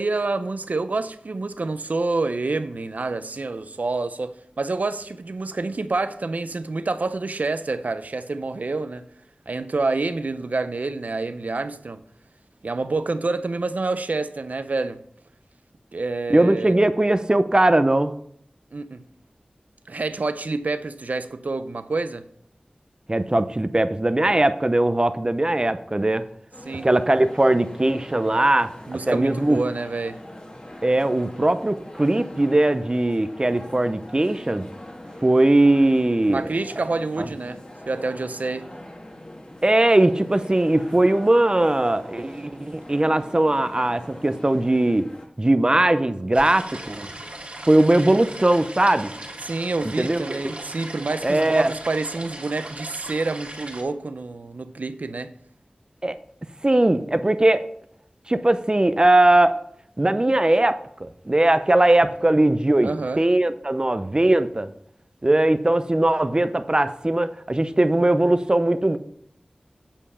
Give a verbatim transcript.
E a música, eu gosto desse tipo de música, eu não sou emo nem nada assim, eu só, só. Mas eu gosto desse tipo de música. Linkin Park também, sinto muita falta do Chester, cara. Chester morreu, né? Aí entrou a Emily no lugar dele, né? A Emily Armstrong. E é uma boa cantora também, mas não é o Chester, né, velho? E eu não É... cheguei a conhecer o cara, não. Uh-uh. Red Hot Chili Peppers, tu já escutou alguma coisa? Red Hot Chili Peppers da minha época, né? Um rock da minha época, né? Sim. Aquela Californication lá. Música até muito mesmo, boa, né, velho? É, o próprio clipe, né, de Californication foi... uma crítica a Hollywood, né? Até onde eu sei. É, e tipo assim, e foi uma... Em, em relação a, a essa questão de, de imagens, gráficos, foi uma evolução, sabe? Sim, eu vi Entendeu? também. Sim, por mais que é... os bonecos pareciam uns bonecos de cera muito louco no, no clipe, né? É, sim, é porque, tipo assim, uh, na minha época, né, aquela época ali de oitenta, uhum. noventa, né, então assim, noventa pra cima, a gente teve uma evolução muito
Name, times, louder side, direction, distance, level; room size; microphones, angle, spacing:
voice 1, 0.0-9.0 9.5-12.0 12.6-15.0 15.9-16.8 18.7-19.1 19.9-22.2 26.6-26.9 28.9-30.2 36.3-38.7 49.4-55.3 62.8-63.2, right 3 dB, 70° right, 0.6 m, -28 dB
voice 2, 16.3-18.1 23.1-26.2 26.8-28.7 29.1-29.6 30.8-34.6 35.2-36.5 37.2-37.3 39.6-45.1 45.4-47.1 47.7-49.1 49.8-50.5 51.2-51.7 56.0-56.2 56.6-57.6 58.3-59.5 60.0-62.9 63.2-64.7 65.2-69.0, right 1 dB, 30° right, 0.6 m, -20 dB
Walla medium sized church, 26.5-45.3, left 1 dB, 35° left, 1.5 m, -42 dB
sound 1, 46.3-53.8, right 1 dB, 50° right, 2.3 m, -38 dB
8.7 x 5.3 x 5.6 m
wide cardioid pair, 45°, 3 cm